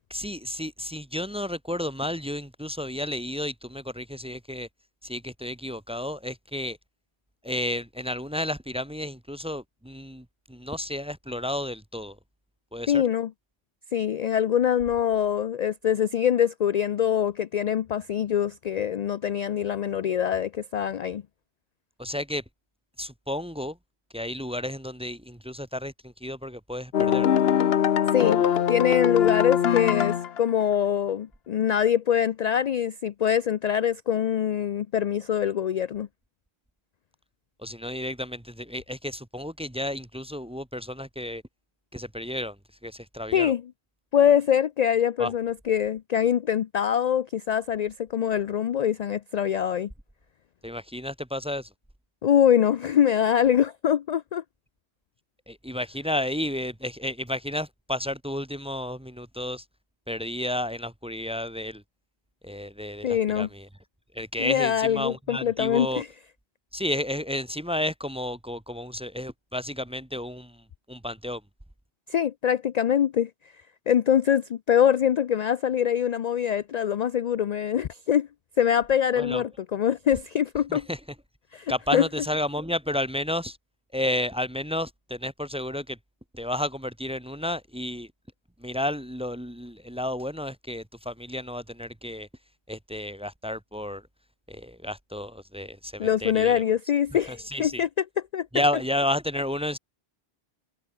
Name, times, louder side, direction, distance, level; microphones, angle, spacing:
voice 1, 0.1-4.7 5.0-6.8 7.4-12.2 12.7-13.0 22.0-22.4 23.0-23.8 24.1-27.3 37.6-41.4 41.9-43.5 45.2-45.3 50.6-51.7 55.5-59.6 60.1-61.8 62.4-63.7 64.1-66.0 66.7-71.4 79.2-79.4 80.7-81.0 81.7-83.6 83.9-86.0 86.3-88.1 88.6-92.3 92.7-94.1 94.5-96.6 97.1-97.8 98.5-99.8, left 1 dB, 5° right, 0.8 m, -32 dB
voice 2, 12.9-13.3 13.9-21.2 28.1-36.1 43.3-43.6 44.1-49.9 52.2-54.4 63.0-63.5 64.4-66.1 72.1-73.3 73.9-78.3 78.6-80.8 81.5-82.0 96.0-97.9 98.3-98.5, left 9 dB, 55° left, 0.5 m, -24 dB
sound 1, 26.9-30.4, left 9 dB, 70° left, 1.0 m, -22 dB
omnidirectional pair, 1.1 m